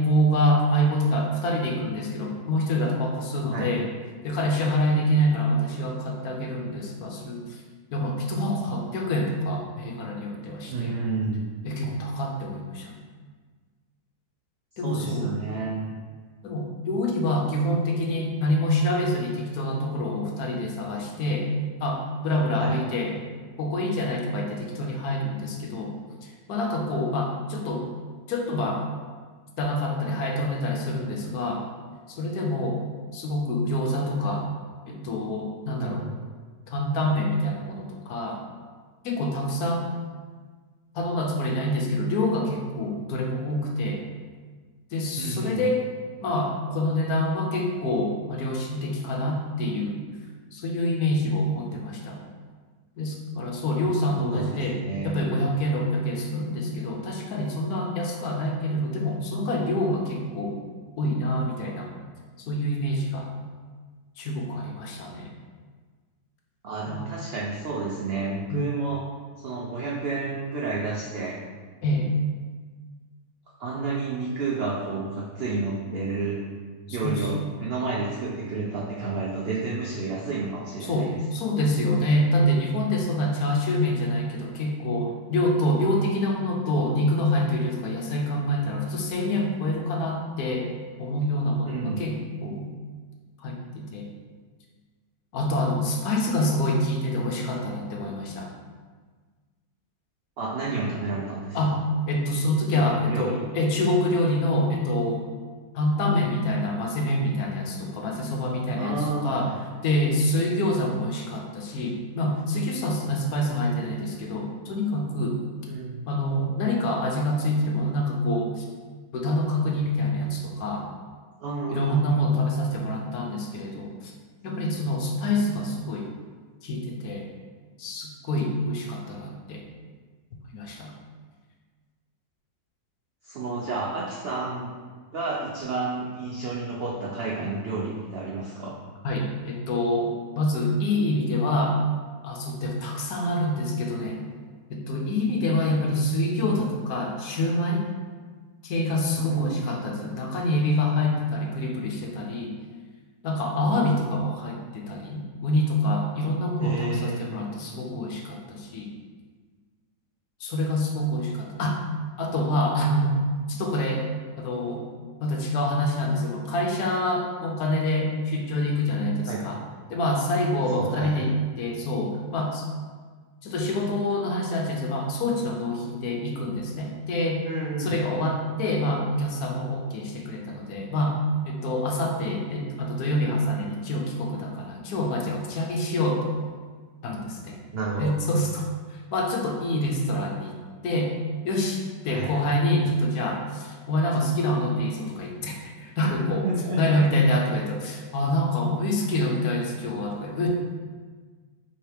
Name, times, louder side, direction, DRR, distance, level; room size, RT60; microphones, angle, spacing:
voice 1, 0.0-3.9 4.2-7.6 7.9-11.0 11.6-13.0 14.8-15.4 16.4-21.5 21.8-23.2 23.6-26.0 26.2-27.9 28.3-28.9 29.6-31.7 32.1-32.8 33.1-34.5 34.9-36.1 36.7-38.4 39.0-39.9 40.9-44.0 44.9-45.8 46.2-50.1 50.5-52.2 53.0-60.6 61.0-61.9 62.4-63.3 64.2-65.3 66.8-67.0 68.5-68.7 71.8-72.1 76.9-77.3 80.8-90.7 91.0-92.7 93.4-94.1 95.3-98.5 101.5-101.8 102.1-105.3 105.7-109.5 109.8-115.4 116.1-118.6 119.1-120.8 121.7-124.1 124.4-126.1 126.6-127.3 127.8-129.6 130.5-130.9 139.0-141.8 142.2-144.2 144.7-147.9 148.6-152.6 153.2-158.9 160.4-161.8 162.2-163.2 163.5-164.1 164.4-164.8 165.2-169.6 169.9-172.7 173.4-177.4 177.8-181.2 181.4-186.4 187.0-187.6 188.0-188.6 188.9-190.6 190.8-191.1 191.4-196.5 196.7-200.5, left 1 dB, 75° left, 1 dB, 1.1 m, -26 dB
voice 2, 10.7-11.5 14.8-15.9 22.6-22.7 35.8-36.0 45.2-45.7 54.2-55.2 66.6-69.0 69.4-71.4 73.6-76.4 76.9-81.1 91.7-92.0 100.4-101.8 102.7-103.4 108.7-109.6 115.7-116.0 121.4-122.1 133.2-134.7 135.1-138.7 149.3-149.7 156.6-157.2 169.3-169.4 170.7-171.2 177.4-178.0 187.7-188.1 192.1-192.4 196.4-197.0, right 3 dB, 90° right, -4 dB, 0.5 m, -30 dB
3.4 x 3.2 x 4.5 m, 1.5 s
omnidirectional pair, 1.7 m